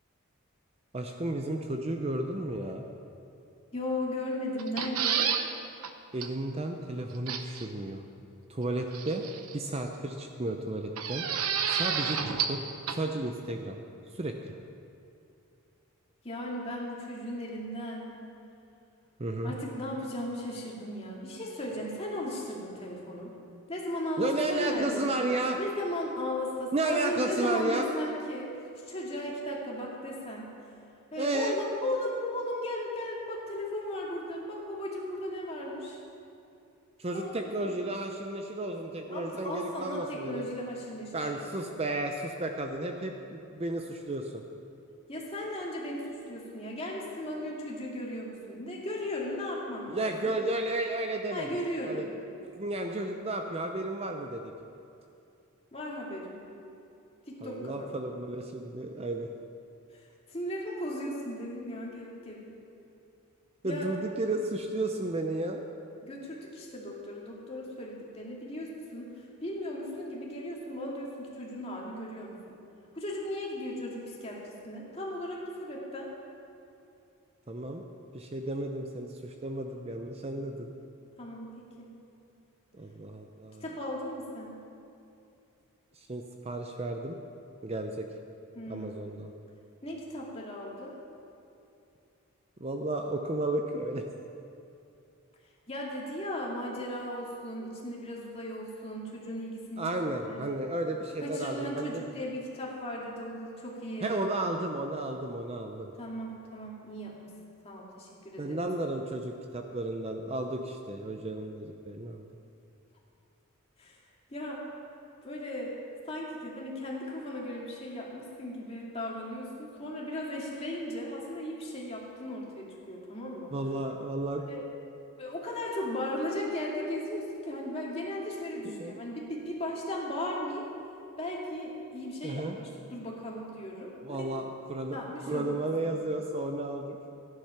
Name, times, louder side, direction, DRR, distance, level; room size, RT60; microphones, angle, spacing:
voice 1, 0.9-2.8 6.1-8.0 8.5-9.2 9.5-11.2 11.7-12.6 12.9-13.8 14.1-14.5 19.2-19.6 24.2-25.6 26.7-27.9 31.2-31.6 37.0-40.5 41.1-44.4 49.9-51.5 51.9-52.0 52.5-54.5 57.4-59.3 63.6-65.6 77.5-77.8 78.1-80.7 82.7-83.6 86.0-87.2 87.6-88.1 88.7-89.3 92.6-94.0 99.8-102.0 104.0-105.9 108.4-112.2 123.5-124.4 128.6-129.0 132.2-132.6 134.0-137.0, right 2 dB, 25° right, 4 dB, 0.6 m, -33 dB
voice 2, 3.7-5.3 16.2-18.2 19.4-23.3 23.7-25.1 25.6-28.5 28.9-30.5 31.1-36.0 37.1-37.7 39.1-41.5 45.1-50.3 51.3-52.2 55.7-56.4 57.3-57.8 59.9-62.5 63.6-63.8 66.0-72.6 72.9-76.1 81.2-81.9 83.6-84.6 88.5-89.0 89.8-91.0 95.7-100.5 101.2-104.2 106.0-107.3 107.6-108.7 113.8-114.0 114.3-114.6 115.2-115.7 116.1-123.5 124.5-124.7 125.2-130.7 131.2-134.3 134.9-136.0, left 1 dB, 25° left, -3 dB, 2.3 m, -36 dB
sound 1, 4.6-5.5 5.8-5.9 6.2-6.3 7.3-7.7 8.9-9.5 11.0-12.6 12.9-13.0, right 7 dB, 80° right, 0.8 m, -30 dB
14.5 x 10.0 x 5.8 m, 2.6 s
head